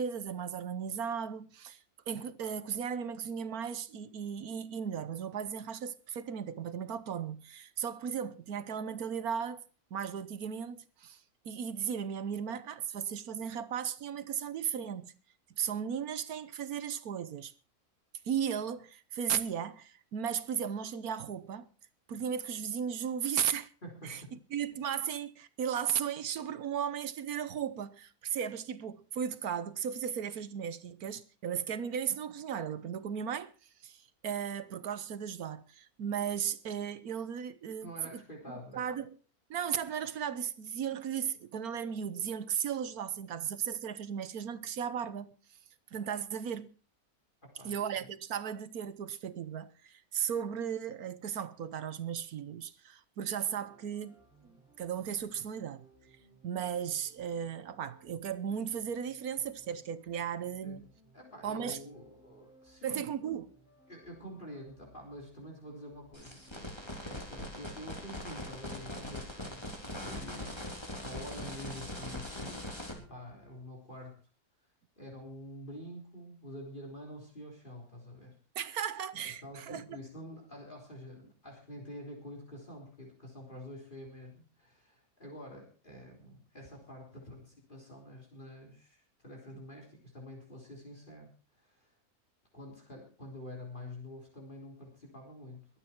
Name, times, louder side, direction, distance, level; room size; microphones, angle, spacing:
voice 1, 0.0-1.8 2.1-9.6 9.9-11.2 11.4-15.1 15.5-17.5 18.2-21.7 22.1-23.7 24.0-24.2 24.5-33.5 33.8-37.9 38.7-39.2 39.5-45.3 45.9-46.7 47.6-54.2 54.4-55.9 56.4-60.9 61.4-61.8 62.8-63.5 78.5-80.0, right 8 dB, 75° right, 1.5 m, -36 dB
voice 2, 23.8-24.3 37.8-38.8 47.4-47.7 60.6-60.8 61.1-63.0 63.9-72.7 73.0-74.2 75.0-78.3 79.4-91.9 92.5-95.7, equal, 35° left, 4.2 m, -47 dB
sound 1, 53.6-73.6, right 1 dB, ahead, 5.2 m, -62 dB
sound 2, 66.1-72.9, left 1 dB, 15° left, 3.4 m, -41 dB
22.5 x 8.9 x 4.5 m
omnidirectional pair, 1.6 m